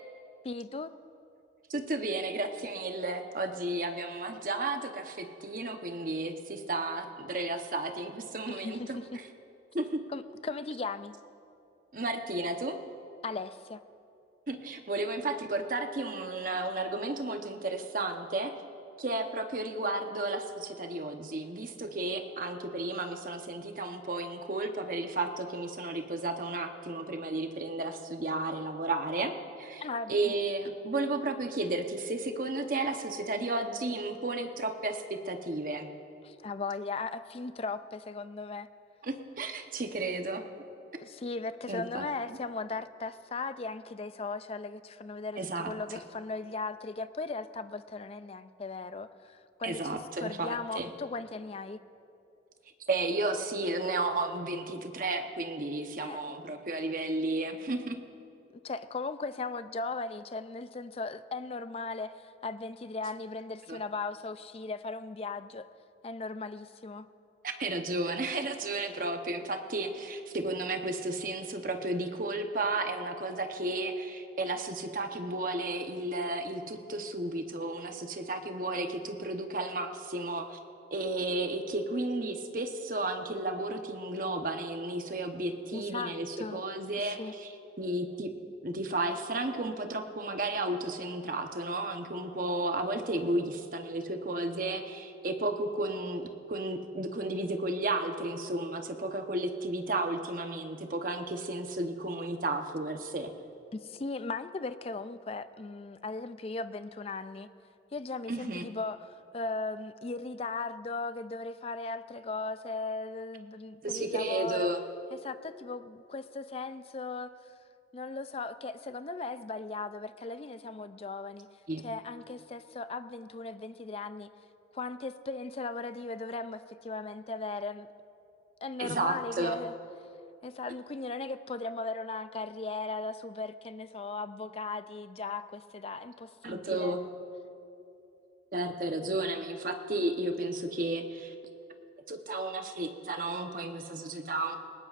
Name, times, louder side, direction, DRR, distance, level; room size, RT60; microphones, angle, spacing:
voice 1, 0.4-0.9 8.5-8.9 10.1-11.1 13.2-13.8 29.8-30.3 36.2-38.7 41.0-51.8 56.0-56.3 58.6-65.7 66.0-67.1 85.7-86.6 87.2-87.3 103.7-107.5 107.9-114.7 115.1-117.3 117.9-121.5 121.8-124.3 124.7-127.9 128.6-129.7 130.4-136.9, left 3 dB, 35° left, 12 dB, 0.4 m, -37 dB
voice 2, 1.7-9.2 9.7-10.0 11.9-12.8 14.5-18.5 19.0-29.3 29.6-29.8 30.1-35.9 39.0-40.4 41.7-42.4 45.4-45.7 49.6-50.9 52.9-58.0 63.7-63.8 67.6-80.6 80.9-87.5 87.8-88.3 88.6-103.3 108.3-108.7 113.8-114.8 121.7-121.8 128.8-129.5 136.4-137.0 138.5-141.3 142.1-144.5, right 2 dB, 50° right, 5 dB, 0.9 m, -33 dB
21.0 x 19.0 x 2.5 m, 2.7 s
head